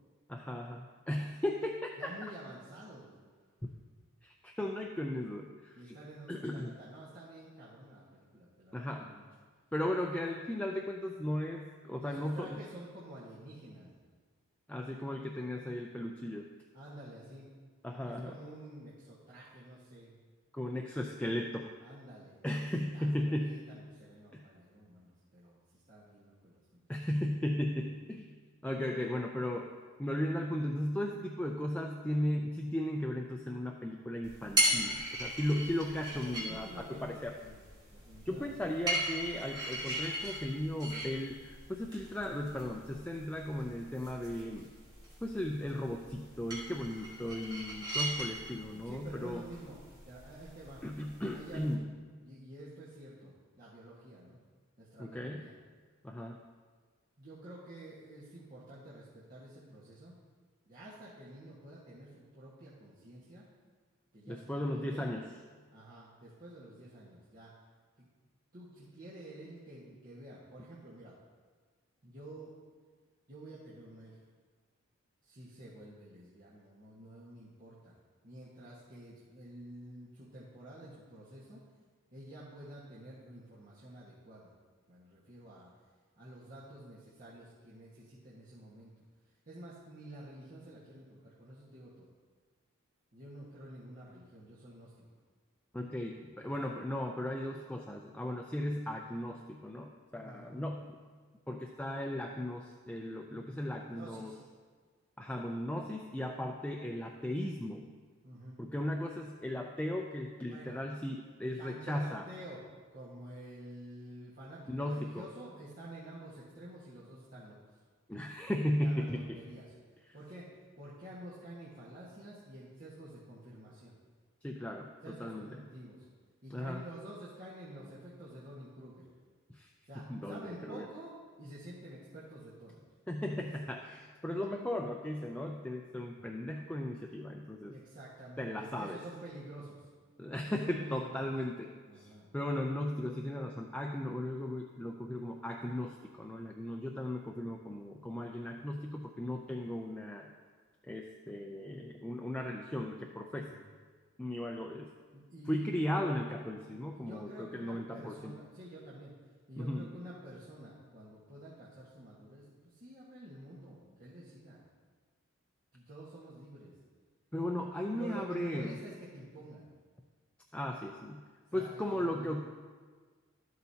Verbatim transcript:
Ajá, ajá. Ya muy avanzado. ¿Qué onda con eso? Y está viendo otro planeta. No, está bien cabrón la película, te la recomiendo Ajá. mucho. Pero bueno, que al final de cuentas no es, o sea, Los no son, trajes son como alienígenas. así como el que tenías ahí el peluchillo. Ándale, así. Ajá, Es como ajá. un exotraje, no sé. Con un exoesqueleto. Ándale. Ya se lo quitan y se ve normal, ¿eh? No mames, pero sí está bien loco el asunto. Ok, ok, bueno, pero volviendo al punto, entonces todo ese tipo de cosas tiene, sí tienen que ver entonces en una película infantil. O sea, sí lo, sí lo cacho, niño, a, a tu Sí, sí, parecer. sí, Yo pensaría definitivamente. que al, al contrario es como que el niño Bell, pues se filtra, pues, perdón, se centra como en el tema de, pues el, el robotcito y qué bonito y cosas por el estilo, Sí, ¿no? pero no es lo Pero, mismo. Ya, ahí te va. Ella, y, y esto es cierto, la biología, ¿no? Nuestra ok, biología. ajá, Yo creo que es importante respetar ese proceso. Ya hasta que el niño pueda tener su propia conciencia, que ya después de está los diez años. Ajá, después de los diez años, ya. Tú, si quiere él que, que vea, por ejemplo, mira, yo, yo voy a tener una hija. Si se vuelve lesbiana, no, no me importa. Mientras que en su temporada, en su proceso, ella pueda tener la información adecuada. Me refiero a, a los datos necesarios que necesita en ese momento. Es más, ni la religión se la quiero inculcar, con eso te digo todo. Yo no creo en ninguna religión, yo soy gnóstico. Ok, bueno, no, pero hay dos cosas. Ah, bueno, si eres agnóstico, ¿no? O sea, no, porque está el agnos, el- lo, lo que es el Gnosis. agnos, ajá, bueno, gnosis y aparte el ateísmo. Ujú. Porque una cosa es el ateo que, que Bueno, literal sí es tanto el rechaza, ateo como el fanático gnóstico. religioso están en ambos extremos y los dos están locos. Y hablan tonterías. ¿Por qué? Porque ambos caen en falacias y en sesgos de confirmación. Sí, claro, Sesgos totalmente. cognitivos. Y caen, los Ajá, dos caen en los efectos de Donning-Kruger. O sea, ¿dónde saben creo que? poco y se sienten expertos de todo. Pero es lo mejor, lo que dice, ¿no? Tienes que ser un pendejo con iniciativa, entonces te la Exactamente. Esos sabes. son peligrosos. Totalmente. Ajá. Pero bueno, gnóstico, sí tiene razón. Agno, bueno, yo lo confirmo como agnóstico, ¿no? El agno- yo también me confirmo como, como alguien agnóstico porque no tengo una, este, un- una religión que profese, ni algo de eso. Fui Y criado en el catolicismo, yo como creo creo que que el una noventa por ciento. persona, sí, yo también, y yo creo que Ujú. una persona cuando pueda alcanzar su madurez, pues sí, abre el mundo, que él decida. Y todos somos libres. Pero bueno, ahí Lo, me lo que me molesta es abre. que te impongan, Ah, sí, sí. Pues ¿sabes? como lo que,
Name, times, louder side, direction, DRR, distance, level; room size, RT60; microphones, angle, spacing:
voice 1, 0.3-2.1 4.2-6.0 6.3-6.8 8.7-9.1 9.7-12.6 14.7-16.5 17.8-18.3 20.5-21.7 22.4-23.7 24.3-24.5 26.9-28.3 28.6-29.7 30.0-37.4 38.3-44.7 45.2-49.5 50.8-51.9 55.0-55.5 56.0-56.4 64.3-65.3 95.7-101.0 101.5-104.3 105.2-107.8 108.6-112.2 114.7-115.2 118.1-119.4 124.4-124.9 125.2-125.5 126.5-126.8 129.5-129.7 130.0-130.9 133.1-137.8 138.4-139.0 140.2-150.3 150.9-153.6 154.2-154.9 155.5-158.3 159.6-159.9 167.3-168.8 170.5-172.4, left 1 dB, 5° left, 1 dB, 0.4 m, -36 dB
voice 2, 2.0-3.2 5.7-9.2 12.0-14.1 16.7-17.5 18.0-20.2 21.8-22.4 22.9-25.6 25.9-26.8 27.7-27.9 36.1-38.6 48.7-50.8 51.3-51.8 52.2-54.4 54.8-55.5 57.2-60.2 60.6-63.4 64.1-65.1 65.7-67.5 68.0-68.1 68.5-71.1 72.0-72.6 73.3-74.2 75.2-77.9 78.2-81.6 82.1-84.5 84.9-85.7 86.2-88.9 89.5-92.1 93.1-95.0 96.1-96.6 100.2-100.6 103.8-104.4 108.2-108.5 110.5-110.8 111.6-112.6 112.9-117.8 118.8-119.7 120.1-120.5 120.8-124.0 125.0-126.1 126.4-129.0 129.8-132.8 133.2-133.5 137.7-139.9 140.4-141.3 141.9-142.3 153.5-153.7 155.1-155.8 156.5-156.6 156.9-159.1 159.5-164.6 165.7-166.7 167.9-169.7 171.5-172.4, right 1 dB, 40° right, -9 dB, 1.5 m, -49 dB
sound 1, 34.2-51.7, right 1 dB, 20° right, 2.0 m, -38 dB
13.0 x 7.9 x 2.8 m, 1.5 s
head